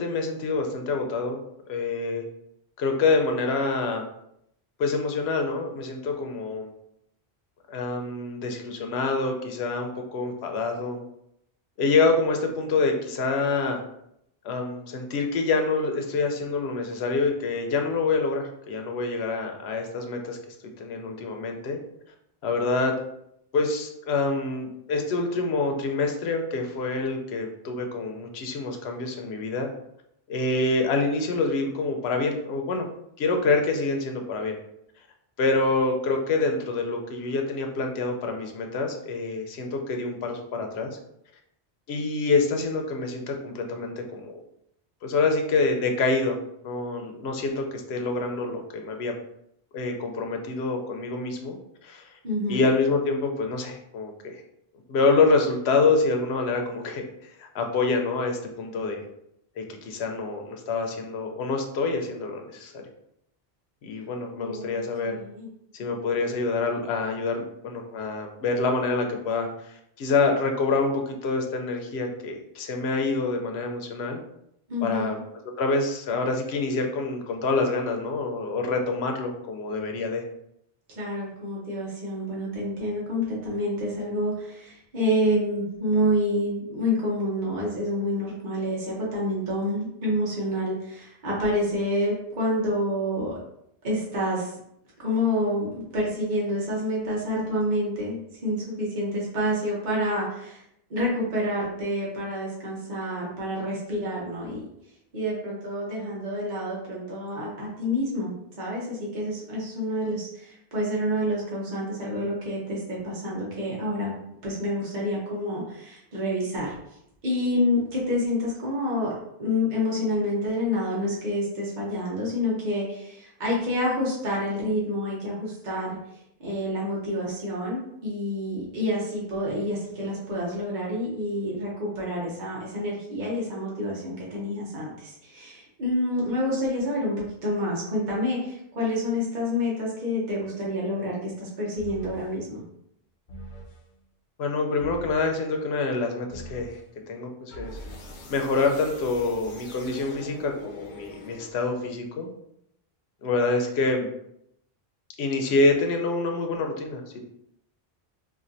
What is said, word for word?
Sí, me he sentido bastante agotado, eh, creo que de manera, pues, emocional, ¿no? Me siento como, am, desilusionado, quizá un poco enfadado. He llegado como a este punto de quizá, am, sentir que ya no estoy haciendo lo necesario y que ya no lo voy a lograr, que ya no voy a llegar a a estas metas que estoy teniendo últimamente. La verdad, pues, am, este último trimestre, que fue el que tuve como muchísimos cambios en mi vida, eh, al inicio los vi como para bien, o bueno, quiero creer que siguen siendo para bien. Pero creo que dentro de lo que yo ya tenía planteado para mis metas, eh, siento que di un paso para atrás, y está haciendo que me sienta completamente como, pues, ahora sí que decaído. No no siento que esté logrando lo que me había, eh, comprometido conmigo mismo, y Ujú. al mismo tiempo, pues, no sé, como que veo los resultados y de alguna manera como que apoya, ¿no?, a este punto de de que quizá no no estaba haciendo o no estoy haciendo lo necesario. Y bueno, me gustaría saber Okey. si me podrías ayudar al a ayudar, bueno, a ver la manera en la que pueda, quizá, recobrar un poquito de esta energía que que se me ha ido de manera emocional Ujú. para, pues, otra vez, ahora sí que iniciar con con todas las ganas, ¿no? O o retomarlo como debería de. Claro, con motivación. Bueno, te entiendo completamente, es algo, em, muy muy común, ¿no? Es es muy normal, ese agotamiento emocional aparece cuando estás como persiguiendo esas metas arduamente, sin suficiente espacio para recuperarte, para descansar, para respirar, ¿no? Y y de pronto dejando de lado de pronto a a ti mismo, ¿sabes? Así que ese es ese es uno de los puede ser uno de los causantes, algo de lo que te esté pasando, que ahora, pues, me gustaría como revisar. Y, mm, que te sientas como, mm, emocionalmente drenado, no es que estés fallando, sino que hay que ajustar el ritmo, hay que ajustar, eh, la motivación, y y así po y así que las puedas lograr y y recuperar esa esa energía y esa motivación que tenías antes. Mm, me gustaría saber un poquito más. Cuéntame, ¿cuáles son estas metas que te gustaría lograr, que estás persiguiendo ahora mismo? Bueno, primero que nada, siento que una de las metas que que tengo, pues, es mejorar tanto mi condición física como mi mi estado físico. La verdad es que inicié teniendo una muy buena rutina, sí.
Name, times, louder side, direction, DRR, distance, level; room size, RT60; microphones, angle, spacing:
voice 1, 0.0-1.4 1.7-2.2 2.8-4.1 4.8-6.7 7.7-11.0 11.8-13.8 14.4-20.4 20.8-21.8 22.4-23.0 23.5-29.7 30.3-32.9 33.2-34.6 35.4-41.0 41.9-44.4 45.0-46.4 46.6-49.1 49.7-51.6 51.8-52.0 52.5-54.4 54.9-57.0 57.4-59.1 59.6-62.8 63.8-65.1 65.7-74.2 74.8-75.2 75.4-80.2 144.4-146.8 147.1-147.8 148.3-152.3 153.2-154.1 155.2-157.2, left 3 dB, 85° left, 3 dB, 0.9 m, -26 dB
voice 2, 52.2-52.6 64.3-65.5 74.7-75.2 81.0-93.4 93.8-94.5 95.0-100.6 100.9-104.6 105.1-114.1 114.4-116.7 117.2-119.1 119.4-126.0 126.4-142.6, left 1 dB, 50° right, -5 dB, 1.0 m, -28 dB
sound 1, 141.8-142.3 143.3-143.8 144.8-145.3 146.3-146.9 147.5-151.9, left 1 dB, 60° left, 0.7 m, -43 dB
4.2 x 2.5 x 2.5 m, 0.76 s
omnidirectional pair, 1.0 m